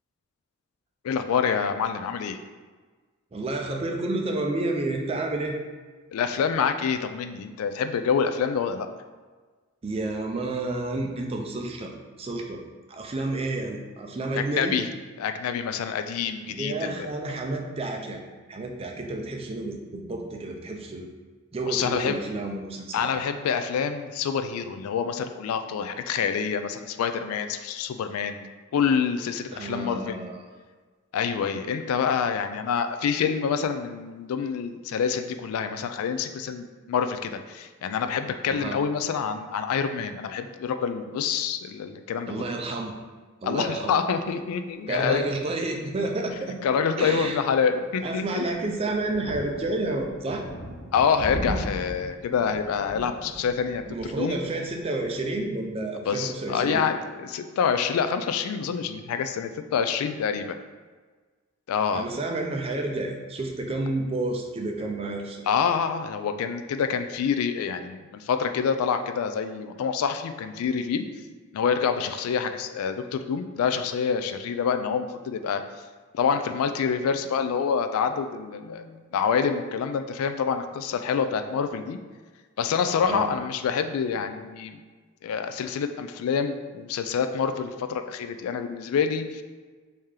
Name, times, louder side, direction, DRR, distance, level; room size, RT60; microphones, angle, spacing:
voice 1, 1.0-2.4 6.1-8.9 14.3-14.9 15.2-17.1 21.6-22.2 22.9-28.4 28.7-30.2 31.1-42.3 43.4-45.3 46.6-48.4 50.9-54.4 56.1-60.6 61.7-62.1 65.5-71.1 71.5-75.6 76.1-82.0 82.6-84.8 85.2-89.4, left 6 dB, 90° left, 12 dB, 0.3 m, -27 dB
voice 2, 3.3-5.6 9.8-12.6 12.9-14.8 16.5-18.2 18.5-21.1 21.5-23.1 29.5-30.4 38.5-38.8 42.3-42.9 43.4-44.0 44.9-46.6 47.0-47.4 48.0-50.4 53.9-56.8 61.9-65.5 83.0-83.3, right 2 dB, 25° right, 2 dB, 0.3 m, -30 dB
sound 1, 48.0-55.5, equal, 35° left, 0.8 m, -38 dB
3.2 x 2.8 x 3.6 m, 1.4 s
head